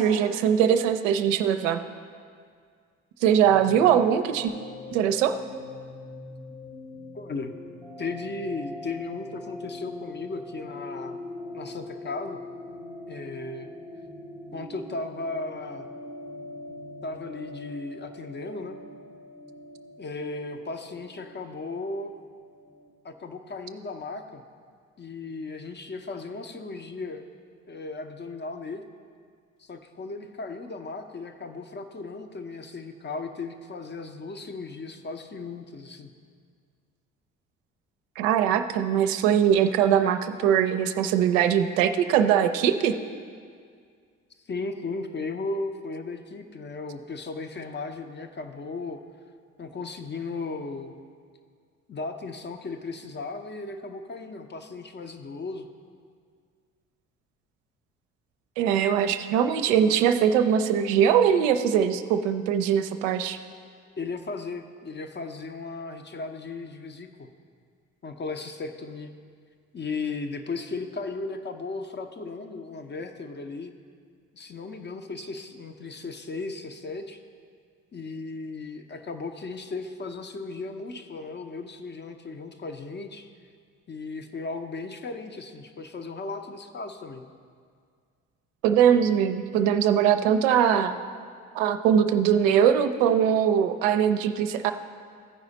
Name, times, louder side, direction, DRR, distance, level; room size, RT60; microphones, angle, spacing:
voice 1, 0.0-1.8 3.2-4.5 4.9-5.4 38.2-43.0 58.6-63.4 88.6-90.9 91.5-94.7, right 8 dB, 75° right, 8 dB, 0.5 m, -21 dB
sound 1, 3.4-22.9, left 2 dB, 70° left, 1.7 m, -42 dB
voice 2, 7.1-7.5 8.0-11.2 11.5-12.4 13.1-13.7 14.5-15.9 17.0-18.8 20.0-22.1 23.0-24.4 25.0-27.3 27.7-28.8 29.6-36.1 44.5-49.0 49.6-50.9 51.9-55.7 64.0-67.3 68.0-69.1 69.7-73.7 74.3-77.2 77.9-83.3 83.9-87.2, left 3 dB, 25° left, 7 dB, 0.7 m, -36 dB
14.5 x 4.8 x 4.0 m, 2.1 s
figure-of-eight pair, 50°, 40 cm